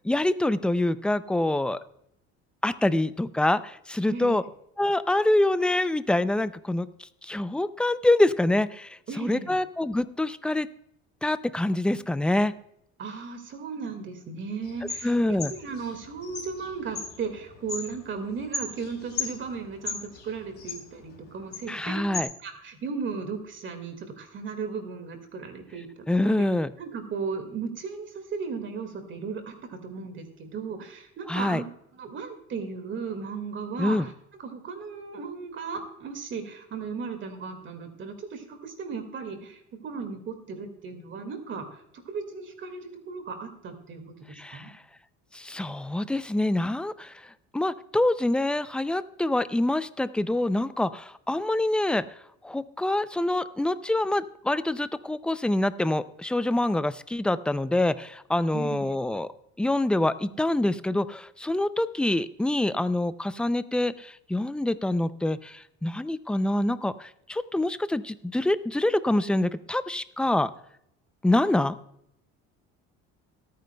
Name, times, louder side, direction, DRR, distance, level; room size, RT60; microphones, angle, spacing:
voice 1, 0.0-1.8 2.6-4.4 4.8-10.7 11.2-12.5 15.0-15.5 21.7-22.3 26.1-26.7 31.3-31.6 33.8-34.1 44.4-44.7 45.3-52.0 52.4-59.3 59.6-70.5 71.2-71.8, left 1 dB, 5° left, 14 dB, 0.3 m, -26 dB
voice 2, 9.1-9.6 13.0-22.0 22.4-26.3 26.8-31.7 31.9-34.1 34.4-41.8 42.1-44.2 44.5-44.7 58.5-58.9, right 5 dB, 40° right, 7 dB, 1.9 m, -36 dB
lion tamarins, 14.6-22.2, left 4 dB, 35° left, 2.9 m, -38 dB
25.5 x 9.3 x 2.2 m, 0.75 s
cardioid pair, 125°, 30 cm